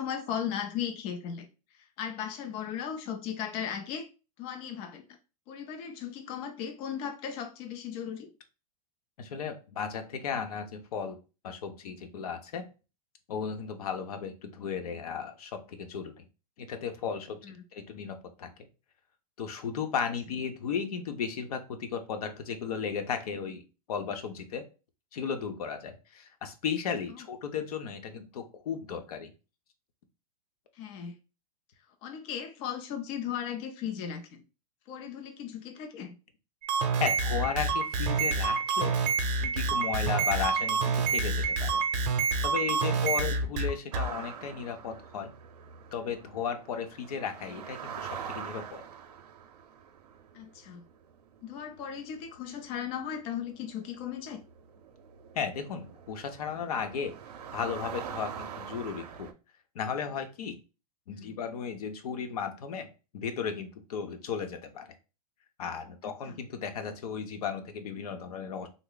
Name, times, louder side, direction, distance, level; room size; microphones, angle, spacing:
voice 1, 0.0-4.1 4.4-5.2 5.5-8.3 17.4-17.6 30.7-31.1 32.0-34.4 34.9-36.2 42.9-43.3 50.3-50.8 51.4-54.4 61.1-61.3 66.3-66.4, left 8 dB, 30° left, 0.4 m, -37 dB
voice 2, 9.2-11.2 11.4-12.7 13.3-16.2 16.6-17.4 17.7-18.5 19.4-23.6 23.9-24.7 25.1-29.3 37.0-39.0 39.4-41.8 42.4-45.3 45.9-48.8 55.3-57.2 57.5-59.3 59.7-60.6 61.1-64.9 65.6-68.7, left 7 dB, 75° left, 0.7 m, -35 dB
sound 1, 36.6-44.1, right 4 dB, 50° right, 0.7 m, -28 dB
sound 2, 43.9-59.3, right 7 dB, 85° right, 0.6 m, -45 dB
3.3 x 2.0 x 3.7 m
supercardioid pair, 150°, 20 cm